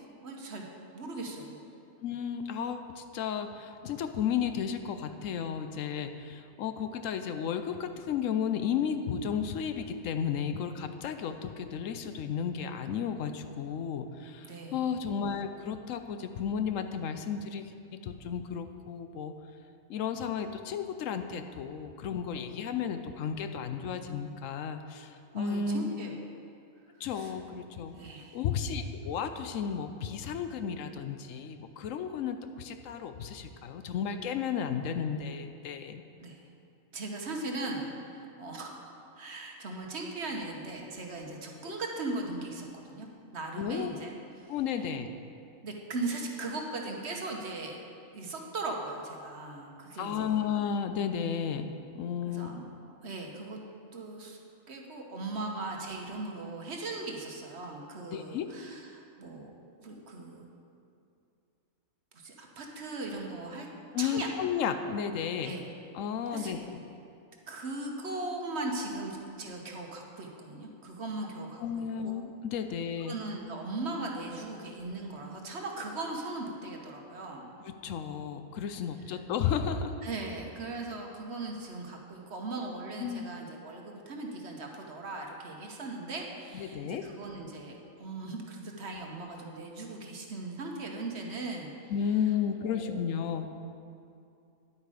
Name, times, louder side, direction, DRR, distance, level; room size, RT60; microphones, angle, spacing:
voice 1, 0.2-0.6 0.9-1.6 14.5-14.8 25.3-26.2 26.9-27.3 27.9-28.4 36.2-36.4 36.9-38.8 39.2-43.1 43.3-44.5 45.6-47.8 48.1-50.4 52.3-52.6 53.0-53.6 53.9-54.4 54.7-59.5 59.8-60.5 62.1-63.7 64.0-64.3 65.4-65.6 66.3-66.5 67.5-72.1 73.0-77.5 80.0-91.9 92.6-93.1, right 2 dB, 55° right, 1 dB, 1.3 m, -39 dB
voice 2, 2.0-19.3 19.9-25.9 27.0-27.9 28.3-36.0 41.6-41.7 43.6-43.9 44.5-45.1 50.0-52.5 58.1-58.5 63.9-65.6 65.9-66.8 71.6-73.2 77.8-79.9 83.0-83.2 86.5-87.1 91.9-93.5, left 7 dB, 75° left, 8 dB, 1.0 m, -33 dB
10.0 x 8.1 x 5.0 m, 2.5 s
omnidirectional pair, 1.4 m